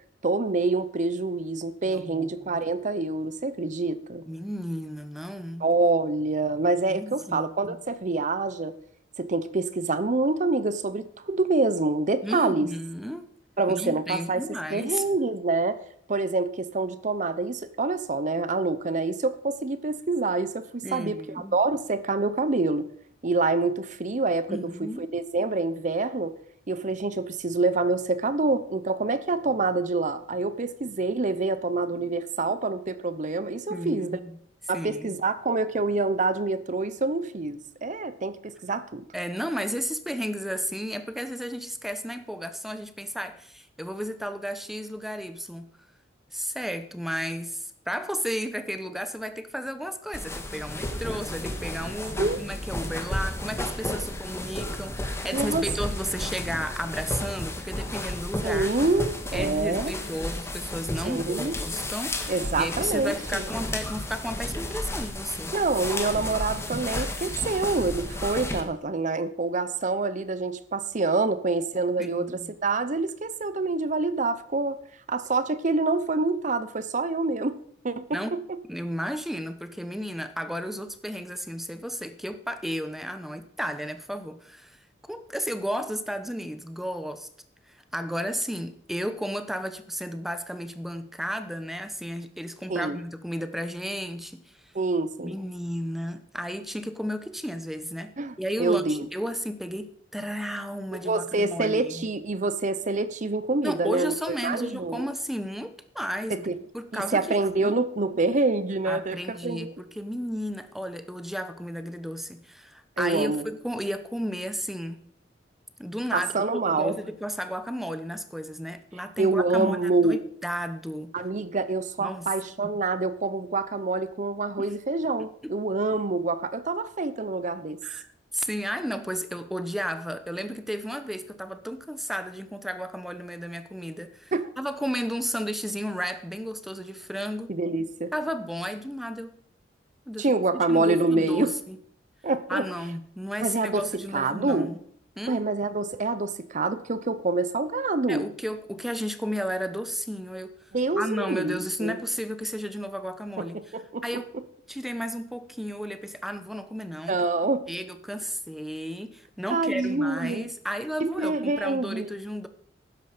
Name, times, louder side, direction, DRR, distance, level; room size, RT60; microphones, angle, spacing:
voice 1, 0.2-4.2 5.6-8.7 9.2-12.7 13.6-14.4 14.7-15.8 16.1-22.9 23.2-26.3 26.7-34.2 34.7-39.1 52.2-52.4 55.3-55.6 58.4-59.9 61.0-61.5 62.3-63.5 65.5-74.8 75.1-77.6 77.8-78.6 92.7-93.0 94.7-95.3 98.2-99.0 101.0-105.1 106.3-106.6 106.9-109.7 113.0-113.4 116.1-116.9 119.2-120.2 121.1-127.8 134.3-134.5 137.5-138.1 140.2-141.5 142.2-142.7 143.4-143.9 144.1-144.7 145.3-148.3 150.7-152.0 153.4-154.4 157.1-157.6 159.5-160.5 161.0-162.1, right 3 dB, 40° right, 14 dB, 0.8 m, -26 dB
voice 2, 1.9-2.6 4.3-5.6 6.9-7.8 12.2-13.3 13.7-15.0 20.8-21.5 24.5-25.1 33.7-34.4 34.7-35.2 39.1-45.7 46.3-58.7 59.3-65.6 72.0-72.5 78.1-78.4 78.7-84.8 85.1-87.3 87.7-94.6 95.2-98.1 98.4-102.0 103.6-107.7 108.8-115.1 115.8-121.1 122.0-122.3 122.6-122.8 124.6-124.7 125.4-125.6 127.8-137.5 138.1-139.4 140.1-141.8 142.5-144.8 145.2-145.4 148.1-150.5 151.0-153.6 154.0-154.3 154.7-157.2 157.7-162.5, equal, ahead, 10 dB, 1.0 m, -33 dB
sound 1, 50.1-68.6, left 1 dB, 15° left, 1.6 m, -33 dB
12.5 x 10.0 x 5.0 m, 0.62 s
head